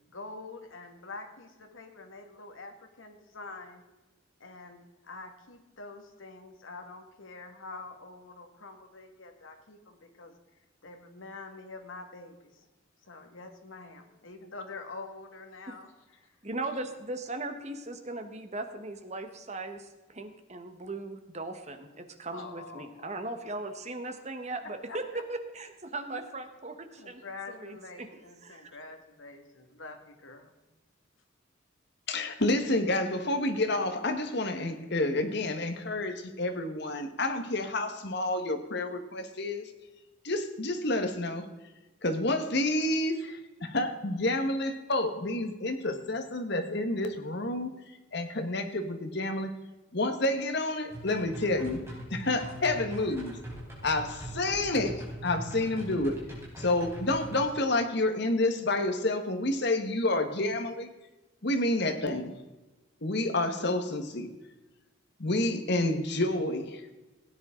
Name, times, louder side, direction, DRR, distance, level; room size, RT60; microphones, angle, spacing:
voice 1, 0.0-3.8 4.4-10.3 10.8-12.6 13.1-15.9 22.3-23.3 24.9-25.2 27.0-30.5, left 3 dB, 80° left, 5 dB, 1.9 m, -46 dB
voice 2, 16.4-27.2 27.5-28.1 28.4-28.7, right 2 dB, 35° right, 7 dB, 1.2 m, -38 dB
voice 3, 32.1-39.7 40.2-41.4 42.0-47.7 48.1-49.5 49.9-51.8 52.1-53.3 53.8-56.2 56.6-60.9 61.4-62.3 63.0-64.3 65.2-66.9, left 2 dB, 55° left, 6 dB, 1.4 m, -29 dB
sound 1, 50.9-57.4, right 1 dB, 15° right, 4.5 m, -42 dB
17.0 x 9.8 x 3.8 m, 1.1 s
head